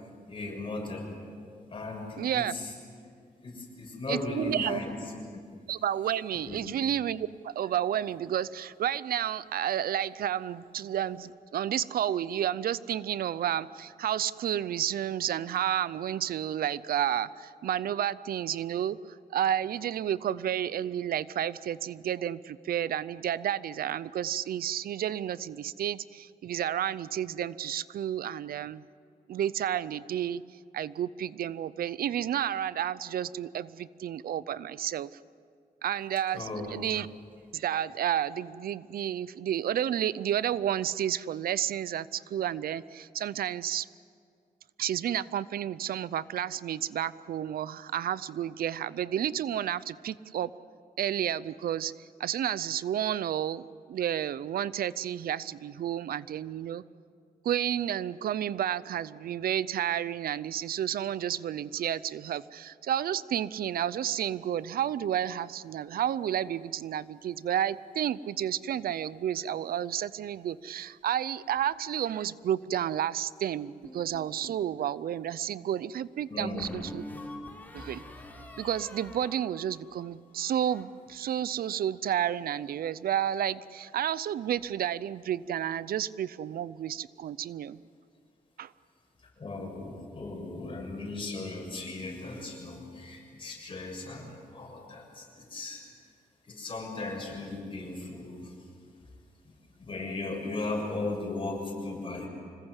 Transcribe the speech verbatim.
a mother, and Yeah. it's it's it's not It's really really nice. overwhelming. It's really, really overwhelming because right now, uh, like um, to, um, on this call with you, I'm just thinking of um, how school resumes and how I'm going to like uh, maneuver things. You know, I usually wake up very early, like five thirty, get them prepared, and if their dad is around, because he's usually not in the state, if he's around, he takes them to school, and um, later in the day I go pick them up. But if he's not around, I have to just do everything all by myself. And uh, s- the Oh, is that uh, the, the the the other la- the other one stays for lessons at school, and then sometimes she's been accompanied with some of her classmates back home, or I have to go get her. But the little one I have to pick up earlier, because as soon as it's one or the one thirty, he has to be home, and then you know going and coming back has been very tiring and this thing. So someone just volunteered to help. So I was just thinking, I was just saying, God, how do I have to nav- how will I be able to navigate? But I think with your strength and your grace, I will, I will certainly go. I, I actually almost broke down last term because I was so overwhelmed. I said, God, if I break down, who's going to look after the children? Because the burden was just becoming so so so so tiring and the rest. But I like, and I was so grateful that I didn't break down, and I just pray for more grace to continue. oh, oh, I'm really sorry to hear that. You know, it's stress and all that. It's it's sometimes really painful when you you have all the work to do by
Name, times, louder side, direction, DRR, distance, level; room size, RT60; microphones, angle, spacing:
voice 1, 0.3-1.1 1.7-2.7 3.4-4.9 6.5-6.6 36.3-36.7 76.3-76.8 89.4-95.8 96.5-98.5 99.8-102.3, left 2 dB, 35° left, 0 dB, 7.0 m, -37 dB
voice 2, 2.2-2.5 4.1-4.8 5.7-19.0 19.3-28.9 29.3-30.4 30.7-35.1 35.8-37.1 37.5-43.9 44.8-50.5 51.0-51.9 52.2-56.8 57.4-77.0 77.7-78.0 78.6-87.8 88.6-88.7, right 10 dB, 80° right, 18 dB, 0.5 m, -31 dB
sound 1, 73.8-74.7 76.6-80.1 80.4-80.8, left 1 dB, 10° left, 3.5 m, -46 dB
26.0 x 20.5 x 8.1 m, 2.2 s
wide cardioid pair, 110°, 15 cm